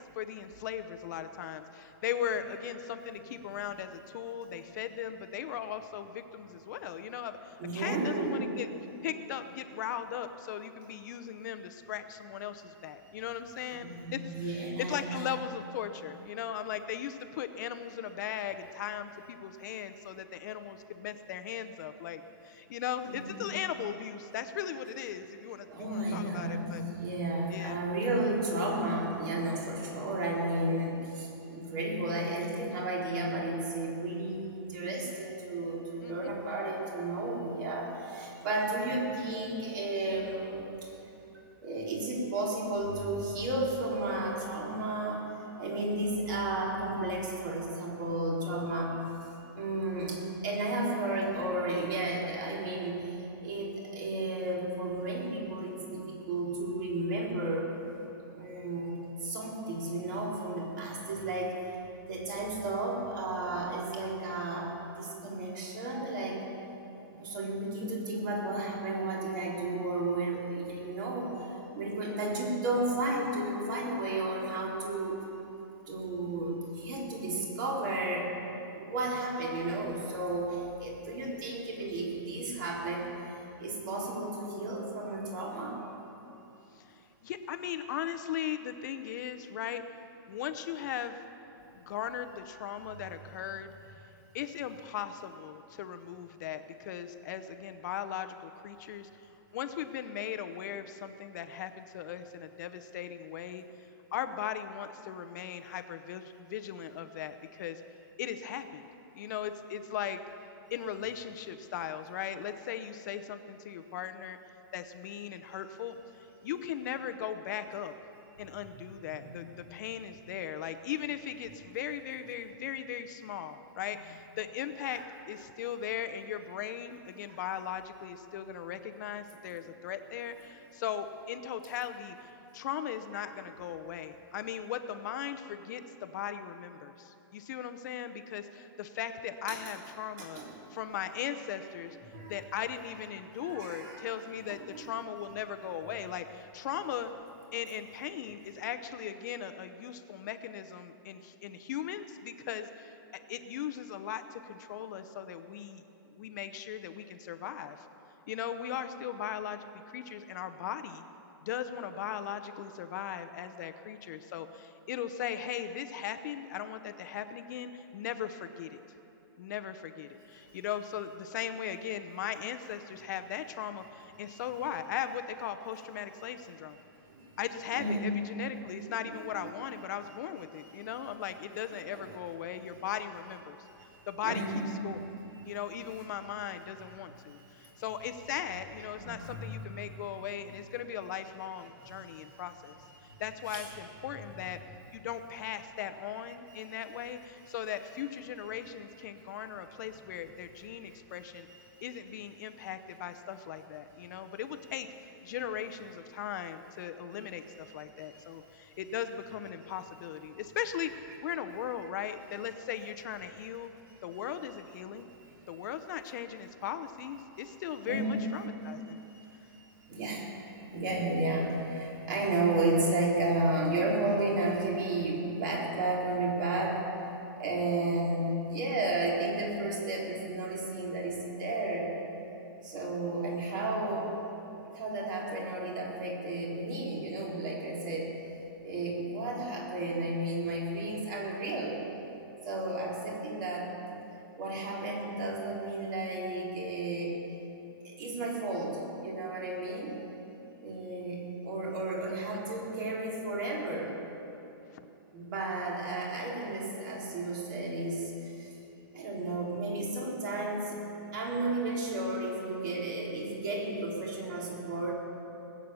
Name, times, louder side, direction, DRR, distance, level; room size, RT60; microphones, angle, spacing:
voice 1, 0.2-8.7 9.0-13.9 14.1-26.8 27.5-27.8 36.0-36.3 61.3-61.5 72.1-72.4 86.7-89.8 90.3-91.2 91.8-93.7 94.3-99.3 99.5-103.6 104.1-107.8 108.2-108.9 109.1-110.2 110.7-114.4 114.7-116.0 116.4-117.9 118.4-125.0 125.3-140.4 140.7-142.0 142.3-147.1 147.5-153.0 153.3-155.8 156.2-157.9 158.3-161.0 161.4-168.8 169.4-176.8 177.4-183.6 184.1-184.4 184.8-185.0 185.4-192.8 193.2-194.6 194.9-201.5 201.8-204.9 205.2-213.7 214.0-215.1 215.5-219.0 252.1-252.4 254.7-254.8, left 10 dB, 45° left, 9 dB, 0.7 m, -38 dB
voice 2, 7.6-8.5 13.8-15.1 23.1-23.4 25.7-40.9 41.6-49.0 49.5-57.7 58.3-58.9 59.2-61.6 62.0-66.5 67.1-75.2 75.9-78.3 78.7-85.8 119.2-119.4 124.9-125.0 127.3-127.4 139.5-139.6 140.2-140.5 142.1-142.3 143.4-144.0 144.5-144.8 170.5-170.6 177.1-177.2 177.7-178.0 179.2-179.5 180.6-180.7 181.9-182.0 183.6-184.7 187.3-187.7 189.0-189.6 190.4-190.5 191.8-192.3 193.1-193.2 193.5-193.6 200.9-201.0 201.7-201.8 208.0-208.2 217.9-218.3 219.1-219.2 219.6-220.3 220.7-226.8 227.4-231.9 232.6-234.2 234.7-238.1 238.6-241.8 242.4-243.7 244.4-247.2 247.8-250.0 250.6-253.9 255.1-258.5 258.9-260.8 261.1-264.9, right 2 dB, 50° right, -2 dB, 3.9 m, -33 dB
20.0 x 8.4 x 7.0 m, 3.0 s
hypercardioid pair, 155°, 13 cm